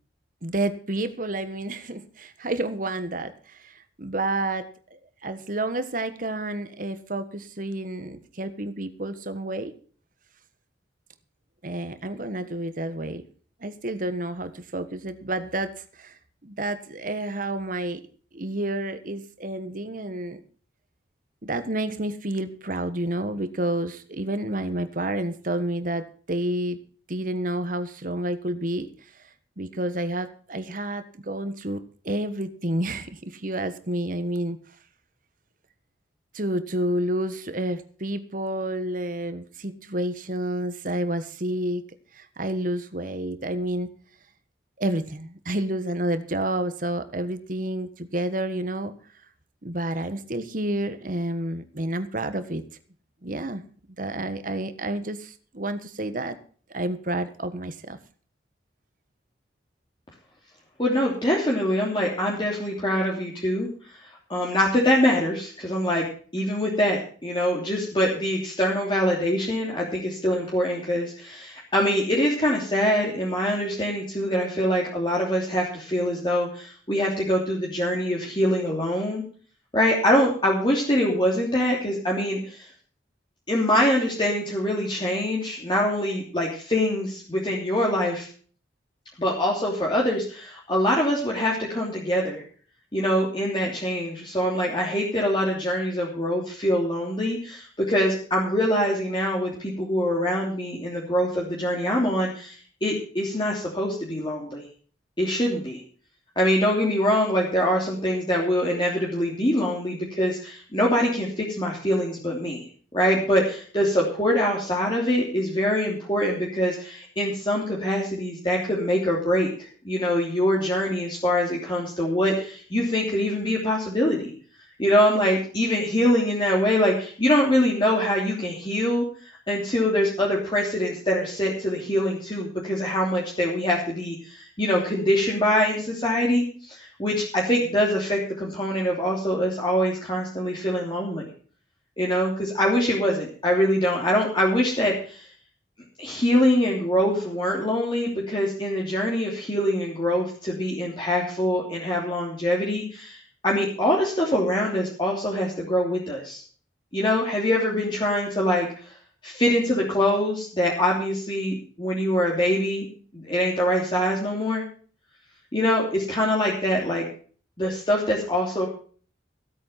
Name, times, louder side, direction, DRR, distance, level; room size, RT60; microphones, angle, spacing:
voice 1, 0.4-9.7 11.6-13.2 13.6-18.0 18.3-20.4 21.4-26.8 27.1-28.9 29.6-34.6 36.3-41.8 42.1-43.9 44.8-48.9 49.6-52.6 53.2-53.6 54.0-56.4 56.7-58.0, right 1 dB, 45° right, 11 dB, 1.4 m, -29 dB
voice 2, 60.8-63.7 64.3-66.1 66.3-79.2 79.7-82.7 83.5-88.3 89.2-92.4 92.9-104.6 105.2-105.8 106.4-112.6 112.9-119.5 119.8-124.3 124.8-141.3 142.0-145.3 146.0-156.4 156.9-158.9 159.2-162.9 163.1-164.6 165.5-167.1 167.6-168.7, equal, 25° left, -3 dB, 3.0 m, -24 dB
16.0 x 8.7 x 5.8 m, 0.43 s
head